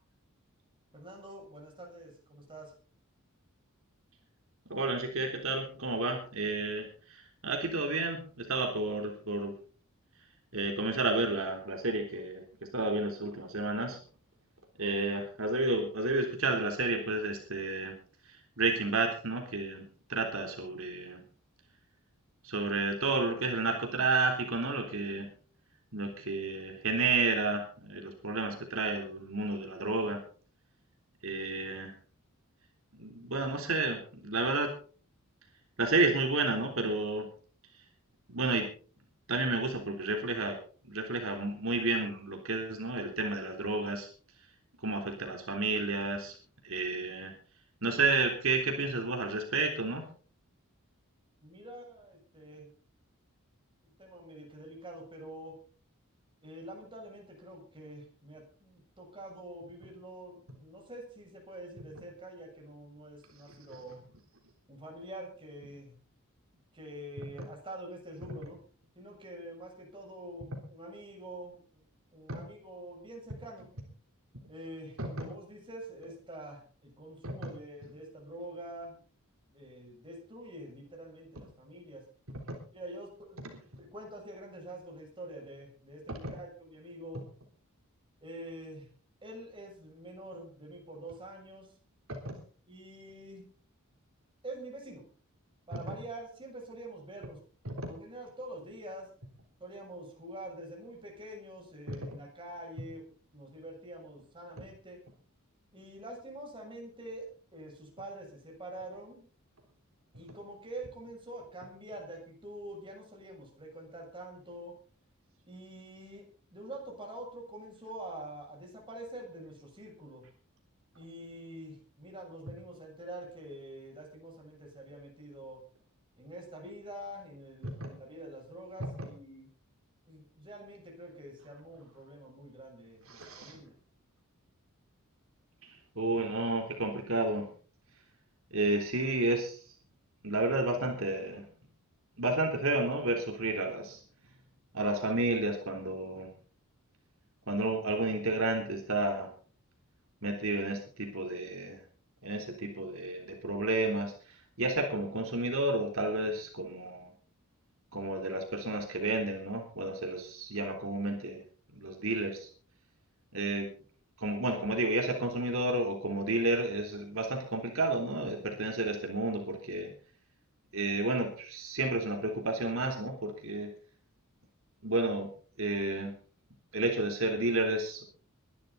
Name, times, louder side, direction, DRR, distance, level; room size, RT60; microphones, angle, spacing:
voice 1, 0.9-2.7 51.4-52.7 54.0-55.6 56.4-64.1 64.7-66.0 66.7-68.6 69.0-71.8 72.1-73.7 74.5-79.0 79.5-82.0 82.7-83.4 83.8-87.3 88.2-88.9 89.2-91.7 92.7-93.4 94.4-95.1 95.7-97.4 97.8-99.1 99.6-103.1 103.3-105.0 105.7-109.3 110.2-114.7 115.5-120.3 120.9-125.6 126.2-129.5 130.1-133.1 133.4-133.7, right 1 dB, 25° right, 0 dB, 7.1 m, -46 dB
voice 2, 4.7-9.5 10.5-12.4 12.7-14.0 14.8-17.9 18.6-21.2 22.4-25.3 25.9-30.2 31.2-31.9 33.0-34.7 35.8-37.3 38.3-38.7 39.3-40.6 40.8-44.1 44.8-46.4 46.6-47.3 47.8-50.1 67.2-67.3 72.3-72.4 75.0-75.1 77.2-77.3 86.2-86.3 92.1-92.4 95.7-95.8 97.7-97.9 101.9-102.0 127.6-127.9 128.8-129.1 133.1-133.6 135.7-137.5 138.5-139.6 140.2-141.4 142.2-144.0 144.7-146.3 147.5-149.3 150.2-151.8 152.2-157.1 157.9-161.4 161.7-162.5 163.3-163.7 164.2-169.9 170.7-173.7 174.8-175.3 175.6-176.1 176.7-178.0, right 2 dB, 70° right, 2 dB, 3.6 m, -31 dB
22.5 x 12.0 x 4.1 m, 0.40 s
head